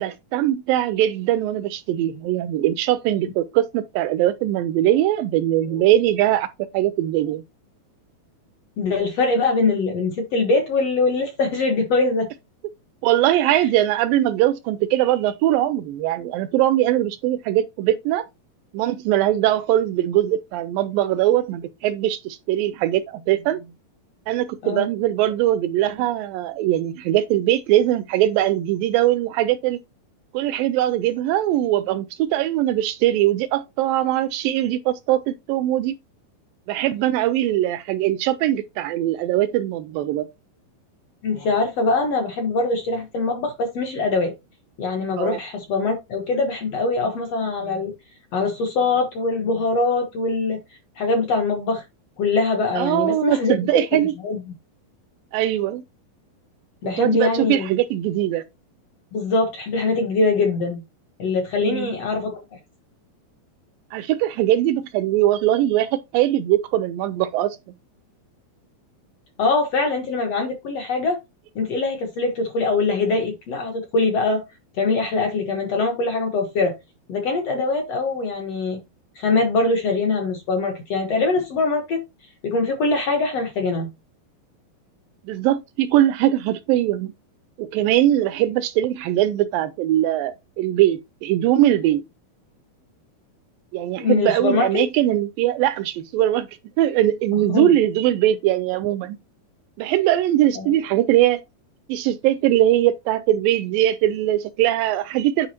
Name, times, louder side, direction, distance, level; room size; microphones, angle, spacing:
voice 1, 0.0-6.5 6.7-7.4 13.0-18.3 18.7-23.7 24.3-29.8 30.3-35.9 36.7-40.3 45.2-45.4 52.8-54.1 55.3-55.8 57.0-58.4 61.6-61.9 63.9-67.6 85.3-87.1 87.6-92.0 93.7-96.5 96.8-99.2 99.8-101.4 101.9-105.5, right 13 dB, 80° right, 2.1 m, -21 dB
voice 2, 8.8-12.3 13.5-13.6 24.6-24.9 41.2-44.3 44.8-47.9 48.3-50.6 51.0-51.8 52.2-54.4 56.8-57.7 59.1-60.8 61.2-62.4 69.4-71.2 71.6-74.4 74.8-76.8 77.1-78.8 79.2-82.0 82.4-83.9 94.0-94.8 97.5-97.7 100.6-100.7, left 3 dB, 60° left, 1.8 m, -22 dB
9.5 x 5.4 x 2.9 m
omnidirectional pair, 4.3 m